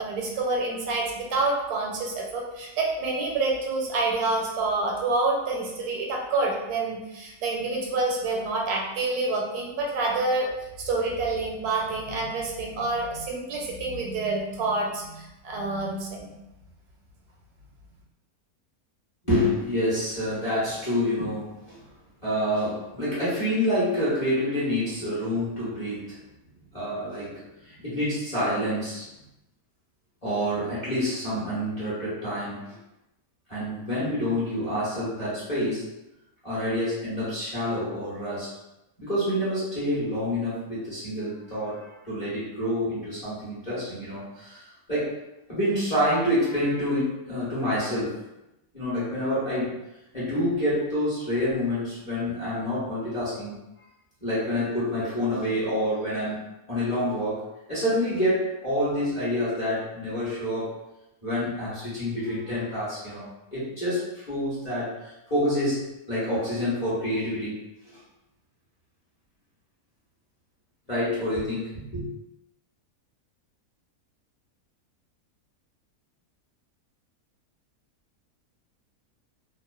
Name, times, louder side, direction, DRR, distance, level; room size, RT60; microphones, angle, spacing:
voice 1, 0.0-10.5 10.9-16.3, right 3 dB, 80° right, -1 dB, 1.1 m, -27 dB
voice 2, 19.2-21.8 22.2-26.2 26.7-29.1 30.2-32.7 33.5-35.9 36.4-38.5 39.0-45.2 45.5-48.2 48.7-49.8 50.1-53.6 54.2-56.4 56.7-60.7 61.2-63.3 63.5-67.6 67.8-68.0 70.9-72.1, left 1 dB, 30° left, -11 dB, 0.9 m, -27 dB
2.9 x 2.1 x 2.2 m, 0.93 s
omnidirectional pair, 1.6 m